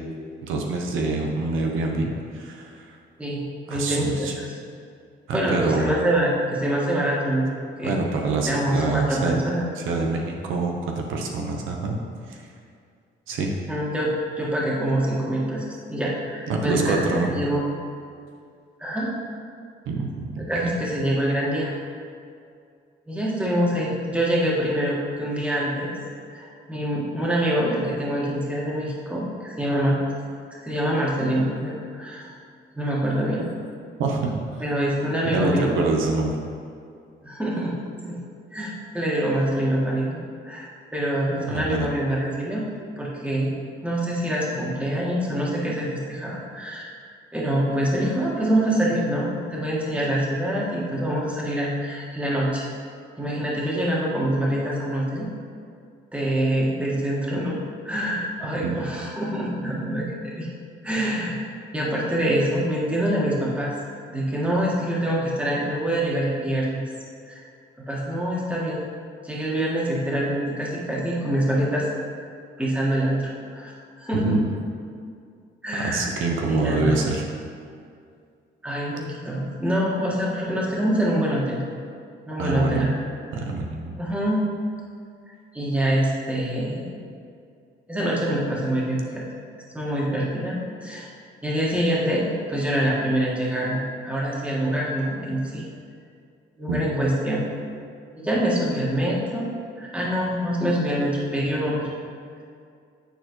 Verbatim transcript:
dos meses de un Airbnb. Sí, Ah, muy su treinta. mecha. Ah, Bueno, que se me pero hace, ba- que se me hace barato, ¿no? Porque bueno, para la, ci- éramos la cuatro ciudad, personas. Ciudad de México, cuatro personas, ajá. Sí, Mm, Yo, yo pagué como cinco mil pesos y ya. no, pues Después los el caso es cuatro, que se ¿no? llegó, ajá, Mm. el caso es que se llegó el gran día. Y ya estuvimos ahí. Yo llegué primero porque un día antes, mi, un amigo que tengo aquí en Ciudad de México, que se llama, Mar- se llama Marcelino, creo, no me acuerdo bien, pero este, un amigo Finalmente mío, recuerdo su nombre. sí, le digo Marcelino Juanito, pero pues un amigo Ajá. mío me recibió porque no sé si era su cumpleaños o no sé qué se festejaba, pero pues me dijo, ah, pues vamos a salir, ¿no? Te voy a enseñar la ciudad y pues vamos a salir en, en la noche. Imagínate, yo llegando con mis maletas a un hotel de, del centro, ¿no? Ay, no, no, no, ¿qué te digo? Y aparte de eso, mintiéndole a mis papás, de que no, es que yo tengo que estar ahí, yo voy a llegar el viernes. Papás, no, está bien. Llegué el viernes literalmente, casi, casi, con mis maletas pisando el antro. Mm. Ah, su qué Y incómodo ya debe no, ser. ay, un poquito. No, o sea, porque nos quedamos en un buen hotel, en un buen Ah, hotel bueno. acá. Ah, bueno. Ujú. Y ya este, esa noche me la pasé muy bien, fíjate, estuvo muy divertida. Y al día siguiente, pues yo era la primera en llegar, ahora sí al lugar, ¿no? En sí, lugar en cuestión. Y ya me subí al metro. Ah, no, no me subí al metro, pedí un Uber.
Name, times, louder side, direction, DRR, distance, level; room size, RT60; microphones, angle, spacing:
voice 1, 0.4-3.0 3.7-4.3 5.3-6.0 7.8-9.4 9.7-12.0 12.3-12.5 13.3-13.6 16.5-17.3 19.9-20.5 34.0-34.3 35.3-36.4 41.5-41.9 58.6-58.8 74.1-74.5 75.8-77.2 82.4-82.8 83.3-84.0 96.7-96.8, right 3 dB, 85° right, 1 dB, 0.8 m, -25 dB
voice 2, 3.7-4.5 5.3-7.5 7.8-8.0 8.4-9.7 13.7-17.6 18.8-19.1 20.4-21.7 23.1-25.9 26.3-30.0 30.6-32.3 32.8-33.5 34.6-35.7 37.2-37.8 38.0-38.2 38.5-40.2 40.4-42.6 43.0-43.6 43.8-46.9 47.3-52.6 53.2-55.3 56.1-57.6 57.8-60.5 60.8-61.4 61.7-63.7 64.1-66.8 67.3-67.4 67.9-68.8 69.2-71.9 72.6-74.3 75.6-76.1 76.5-77.0 78.6-81.6 82.3-83.0 84.0-84.4 85.5-86.9 87.9-89.2 89.7-91.1 91.4-95.7 96.6-97.5 98.2-99.5 99.8-101.9, right 1 dB, 5° right, -5 dB, 1.6 m, -25 dB
9.4 x 4.3 x 3.1 m, 2.3 s
cardioid pair, 90°, 20 cm